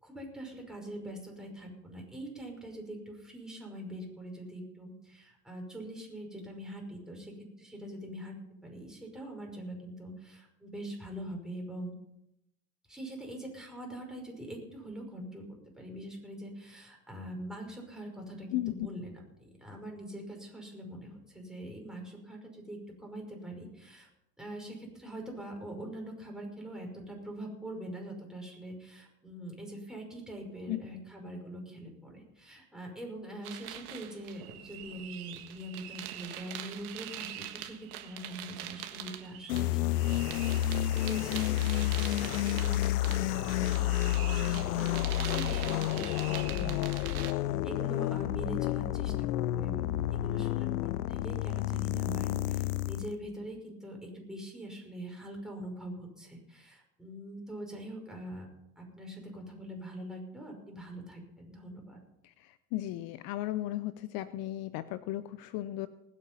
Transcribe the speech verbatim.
খুব একটা আসলে কাজের ব্যস্ততায় থাকবো না। এই টাইমটায় যদি একটু ফ্রি সময় বের করে যদি একটু আ চল্লিশ মিনিট যেটা আমি হাঁটি, তো সেক্ষেত্রে সেটা যদি আমি হাঁটতে পারি, সেটাও আমার জন্য কিন্তু বেশ ভালো হবে এবং সেই সাথে এই যে খাওয়া-দাওয়াটায় যদি একটু হলেও কন্ট্রোল করতে পারি। বিশেষ করে যে আ মাংস খাওয়ার কথাটা হুম, কিন্তু হুম। বললেন আপনি। আমার নিজের কাছেও আসলে মনে হচ্ছে যে এই মাংস খাওয়াটা যদি একটু কমাইতে পারি, আ সেক্ষেত্রে হয়তোবা অ অন্যান্য খাবার খেলেও এতটা প্রভাব পড়বে না যতটা আসলে উম এই যে ফ্যাটি টাইপের হুম, অ্যা খাবারগুলো খেলে পরে। আ এবং আ সেই সাথে এই যে যদি আমি নিয়মিত আসলে ব্যায়ামের উপরে থাকি, তো সেক্ষেত্রে আমার মনে হয় যে আমার শরীরটা আসলে ঠিক হয়ে যাবে। তো এই যে এগুলো আ মেনে চলার চেষ্টা করব এবং এগুলো শোনার পর থেকেই কেন জানি না আমার নিজের ভেতরেই কিন্তু একটু বেশি আসলে হালকা অনুভব হচ্ছে। উম তো যাই হোক, আ আপনার সাথে কথা বলে ভালো লাগলো। আপনি ভালো থাকবেন। ধন্যবাদ। জি, আমারও মনে হচ্ছে যে আপনি এই ব্যাপারগুলো খুব সুন্দর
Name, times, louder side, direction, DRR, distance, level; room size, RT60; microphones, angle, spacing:
voice 1, 0.0-8.4 8.6-12.0 12.9-15.4 15.7-19.1 19.4-24.1 24.4-39.8 40.4-58.5 58.8-62.0, right 1 dB, ahead, 0 dB, 5.5 m, -43 dB
voice 2, 18.5-18.9 30.7-30.8 62.2-65.9, left 15 dB, 50° left, 13 dB, 0.8 m, -35 dB
sound 1, 33.4-47.3, right 12 dB, 70° right, 1.7 m, -43 dB
sound 2, 39.5-53.1, left 14 dB, 85° left, 0.6 m, -30 dB
19.5 x 8.6 x 5.5 m, 0.86 s
hypercardioid pair, 95°, 46 cm